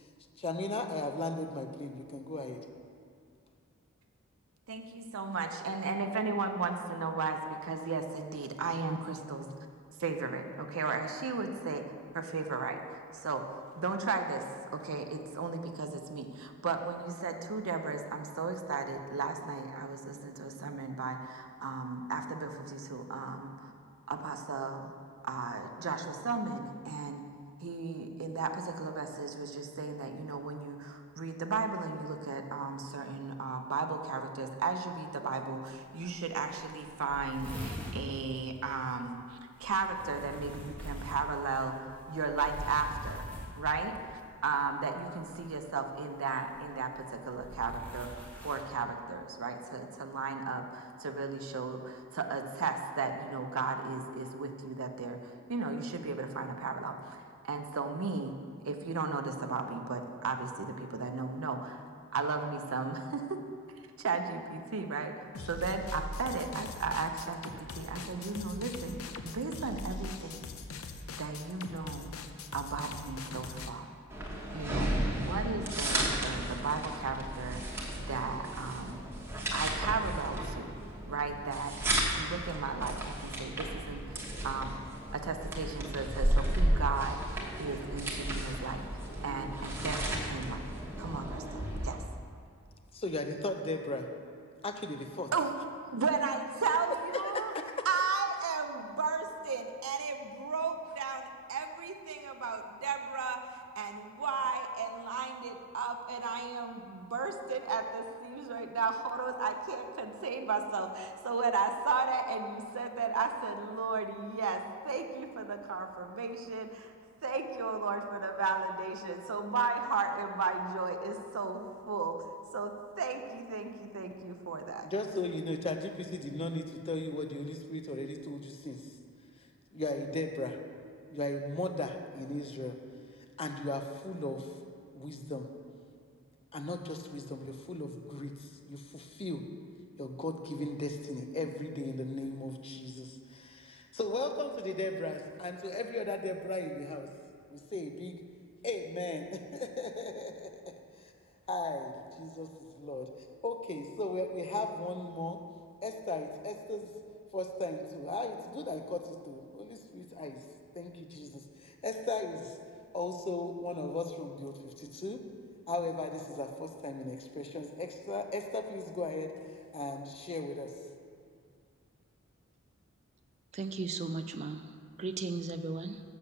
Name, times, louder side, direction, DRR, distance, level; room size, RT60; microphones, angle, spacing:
voice 1, 0.4-2.6 92.9-94.1 94.6-95.3 97.1-97.8 98.8-98.9 124.8-129.0 129.7-130.6 131.1-132.8 133.4-134.6 134.9-135.5 136.5-139.4 140.0-147.1 147.5-148.2 148.6-151.1 151.5-153.1 153.4-155.4 155.8-156.9 157.3-160.4 160.7-162.6 162.9-165.2 165.7-169.3 169.7-170.7, left 2 dB, 25° left, 6 dB, 0.6 m, -37 dB
voice 2, 4.7-9.5 10.0-11.9 12.1-14.5 14.7-23.7 24.1-24.9 25.2-27.2 27.6-41.8 42.1-43.3 43.6-57.2 57.4-58.4 58.6-61.8 62.1-63.5 64.0-69.0 69.2-70.5 71.2-72.1 72.5-73.9 74.5-74.9 75.2-79.0 79.5-80.7 81.1-84.2 84.4-84.7 85.1-88.8 89.2-90.6 91.0-92.0 95.3-95.5 95.9-97.5 97.8-103.5 103.8-116.9 117.2-122.2 122.5-124.9, right 4 dB, 80° right, 6 dB, 0.7 m, -35 dB
sound 1, 35.7-35.8 36.1-36.2 36.4-36.5 36.7-38.0 39.6-44.0 45.2-45.5 46.4-48.6, equal, 5° left, 1.1 m, -43 dB
sound 2, 65.3-73.7, left 3 dB, 80° left, 0.6 m, -42 dB
sound 3, 74.1-91.9, right 1 dB, 10° right, 1.2 m, -34 dB
voice 3, 173.5-176.0, right 3 dB, 30° right, 9 dB, 0.3 m, -37 dB
7.0 x 6.8 x 6.8 m, 2.3 s
head